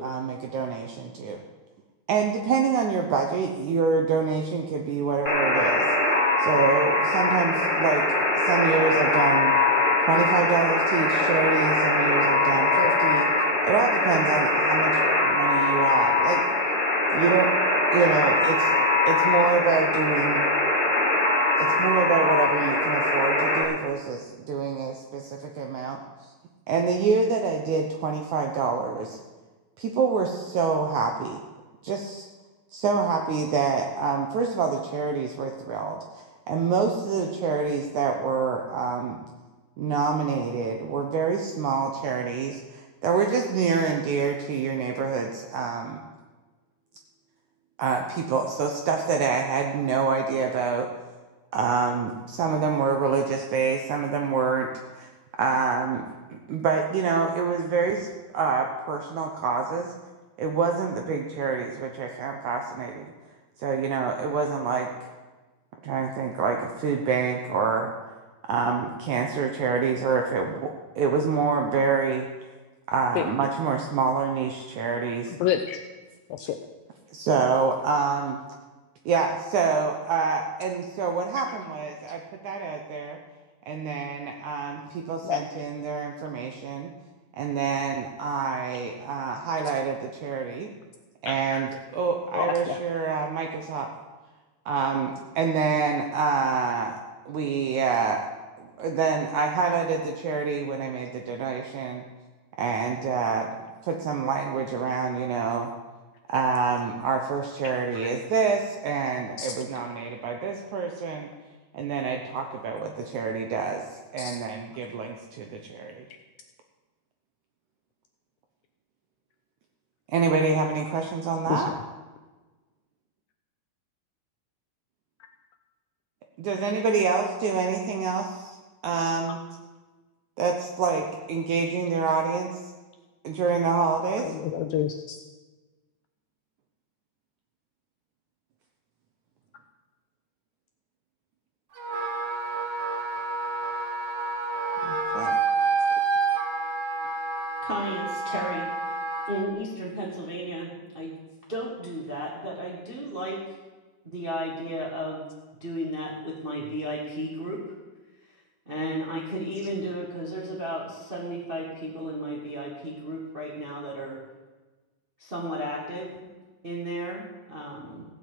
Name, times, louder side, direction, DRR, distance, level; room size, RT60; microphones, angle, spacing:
voice 1, 0.0-1.4 2.1-5.9 6.4-8.1 8.3-9.6 10.0-13.3 13.6-16.4 17.1-17.5 17.9-18.7 19.1-20.5 21.6-26.0 26.7-29.2 29.8-31.4 31.8-32.3 32.7-39.2 39.8-46.0 47.8-50.9 51.5-54.7 54.9-55.1 55.4-56.0 56.3-58.1 58.3-59.9 60.4-63.1 63.6-65.1 65.8-67.9 68.5-72.3 72.9-75.4 77.1-78.4 79.0-83.2 83.7-86.9 87.4-90.7 91.2-93.9 94.6-97.0 97.2-98.2 98.6-102.0 102.6-103.5 103.8-105.7 106.3-111.3 111.7-113.9 114.1-116.0 120.1-121.7 126.4-128.6 128.8-129.4 130.4-132.7 133.2-134.3 144.8-145.4, right 5 dB, 80° right, 3 dB, 1.7 m, -26 dB
Alarm, 5.2-23.6, left 2 dB, 50° left, 0.5 m, -22 dB
voice 2, 75.3-75.8 76.3-76.6 81.5-81.6 85.2-85.4 91.3-91.7 92.3-92.8 108.0-108.1 109.4-109.5 114.2-114.4 121.5-121.7 134.2-135.2, left 10 dB, 80° left, 6 dB, 2.1 m, -29 dB
Wind instrument woodwind instrument, 141.8-149.5, right 4 dB, 60° right, 1.5 m, -28 dB
voice 3, 147.6-148.7 149.3-151.1 151.5-153.4 154.0-155.2 155.6-157.6 158.6-164.2 165.2-166.1 166.6-168.0, right 1 dB, 40° right, -4 dB, 0.8 m, -33 dB
16.0 x 6.0 x 8.5 m, 1.2 s
omnidirectional pair, 4.6 m